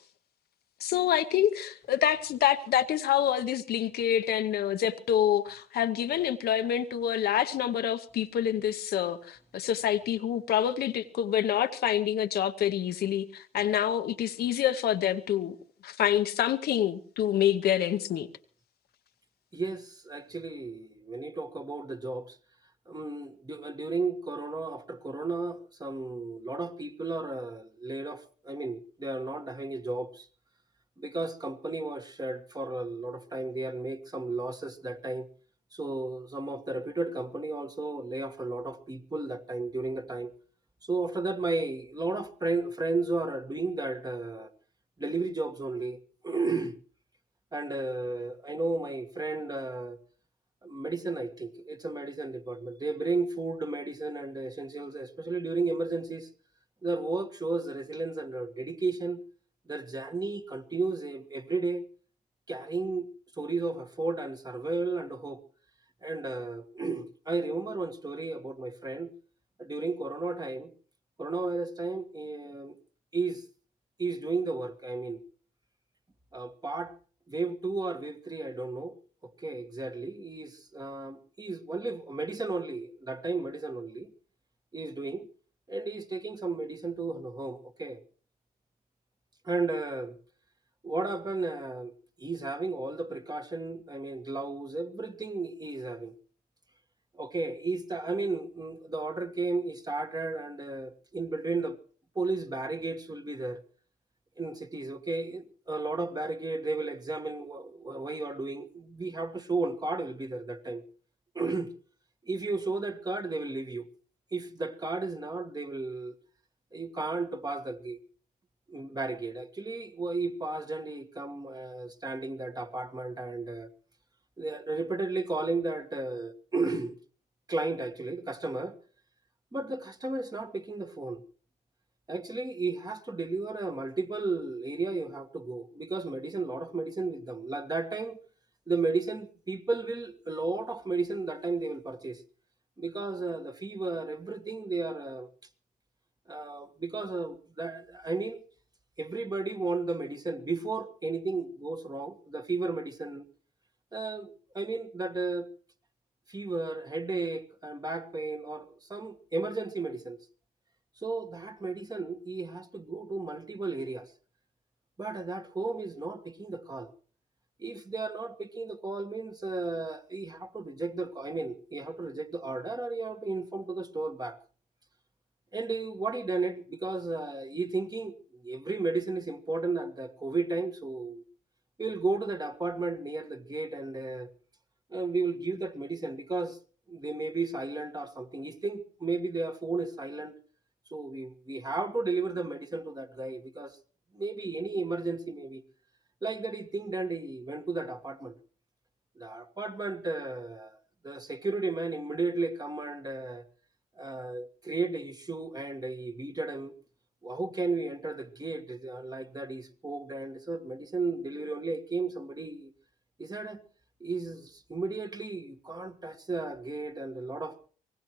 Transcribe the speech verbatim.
So I think that's that that is how all these Blinkit and uh, Zepto have given employment to a large number of people in this uh, society who probably did, could- were not finding a job very easily, and now it is easier for them to find something to make their ends meet. Yes, actually, when you talk about the jobs, um, du- uh, during Corona, after Corona, some lot of people are uh, laid off. I mean, they are not having a jobs because company was shut for a lot of time. They are make some losses that time. So some of the reputed company also lay off a lot of people that time during the time. So after that, my lot of friend, friends who are doing that uh, delivery jobs only. And uh, I know my friend uh, medicine, I think it's a medicine department. They bring food, medicine and essentials, especially during emergencies. Their work shows resilience and uh, dedication. Their journey continues ev- every day, carrying stories of effort and survival and hope. And uh, I remember one story about my friend during corona time. Coronavirus time, um, is is doing the work, I mean, uh, part wave two or wave three, I don't know, okay, exactly. Is um, is only medicine only, that time medicine only he is doing. And he is taking some medicine to home, okay. And uh, what happened, uh, he's having all the precaution, I mean gloves, everything he is having. Okay, he's the, I mean, mm, the order came, he started, and uh, in between the police barricades will be there in cities. Okay, a lot of barricade. They will examine wh- wh- why you are doing. We have to show one card will be there that time. If you show that card, they will leave you. If that card is not, they will. You can't pass the gate barricade. Actually, well, he passed and he come uh, standing that apartment, and uh, they are repeatedly calling that uh, client, actually the customer, but the customer is not picking the phone. Actually, he has to deliver a multiple area you have to go because medicine, lot of medicine with them. Like that time, the medicine people will a lot of medicine that time they will purchase because uh, the fever, everything they are uh, uh, because uh, that, I mean, everybody want the medicine before anything goes wrong. The fever medicine, uh, I mean that uh, fever, headache, and back pain, or some emergency medicines. So that medicine he has to go to multiple areas, but that home is not picking the call. If they are not picking the call, means uh, you have to reject the. I mean, you have to reject the order, or you have to inform to the store back. And uh, what he done it because uh, he thinking every medicine is important at the COVID time. So we will go to that apartment near the gate, and uh, uh, we will give that medicine because they may be silent or something. He think maybe their phone is silent. So we, we have to deliver the medicine to that guy because maybe any emergency, maybe like that. He think and he went to that apartment. The apartment, uh, the security man immediately come and uh, uh, create a issue, and he beated him. How can we enter the gate? Uh, like that he spoke, and sir, medicine delivery only I came. Somebody, he said, is immediately you can't touch the gate, and a lot of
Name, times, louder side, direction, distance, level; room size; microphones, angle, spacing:
voice 1, 0.8-15.6 15.8-18.3, left 10 dB, 75° left, 0.9 m, -27 dB
voice 2, 19.5-22.4 22.9-30.3 31.0-35.3 35.7-40.3 40.8-44.5 45.0-46.8 47.5-50.0 50.6-56.3 56.8-59.2 59.7-61.9 62.5-65.4 66.0-69.1 69.6-70.7 71.2-72.8 73.1-73.4 74.0-75.2 76.3-76.9 77.3-78.9 79.2-84.1 84.7-85.3 85.7-88.0 89.5-90.2 90.8-96.1 97.1-101.8 102.2-103.6 104.4-110.8 111.4-111.7 112.3-113.8 114.3-116.1 116.7-118.0 118.7-123.7 124.4-126.9 127.5-128.8 129.5-131.2 132.1-138.2 138.7-142.2 142.8-145.3 146.3-148.4 149.0-153.2 153.9-155.5 156.3-160.2 161.0-164.1 165.0-166.9 167.6-174.4 175.5-178.2 178.4-181.2 181.8-184.3 184.9-186.6 186.9-190.3 190.9-193.8 194.1-195.6 196.2-198.3 199.2-200.8 201.0-203.5 204.0-206.7 207.2-212.7 213.2-213.6 214.0-217.7, right 3 dB, 25° right, 1.6 m, -34 dB
24.5 x 18.0 x 3.1 m
supercardioid pair, 55°, 16 cm